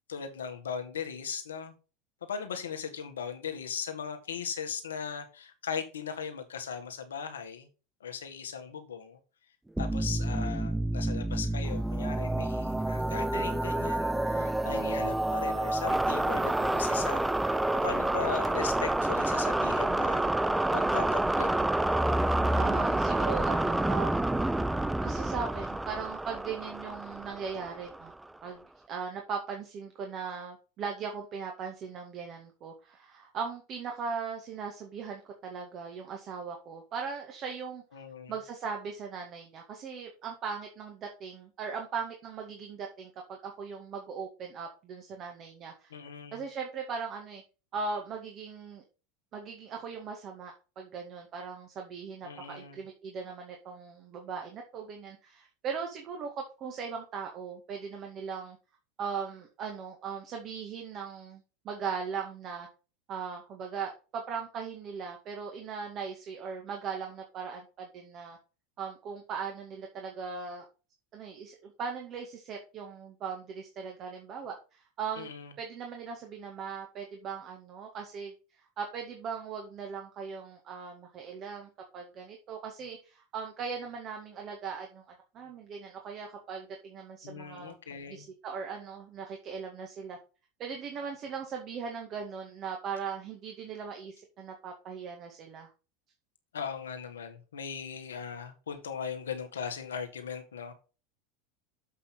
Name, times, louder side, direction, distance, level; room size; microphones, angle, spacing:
voice 1, 0.1-1.7 2.3-7.7 8.0-9.2 9.8-20.3 20.7-21.8 37.9-38.4 45.9-46.4 52.2-52.8 75.2-75.5 87.2-88.3 96.5-100.7, left 7 dB, 80° left, 1.7 m, -38 dB
sound 1, 9.8-28.2, right 1 dB, 5° right, 0.5 m, -28 dB
voice 2, 14.3-14.7 22.5-24.3 25.0-28.1 28.4-38.0 38.3-45.9 46.3-47.4 47.7-48.8 49.3-58.6 59.0-62.7 63.1-68.4 68.8-70.7 71.1-75.3 75.6-78.3 78.8-85.0 85.3-87.8 88.1-90.2 90.6-95.7, right 6 dB, 40° right, 1.9 m, -39 dB
7.5 x 5.8 x 5.6 m
hypercardioid pair, 85°, 0 cm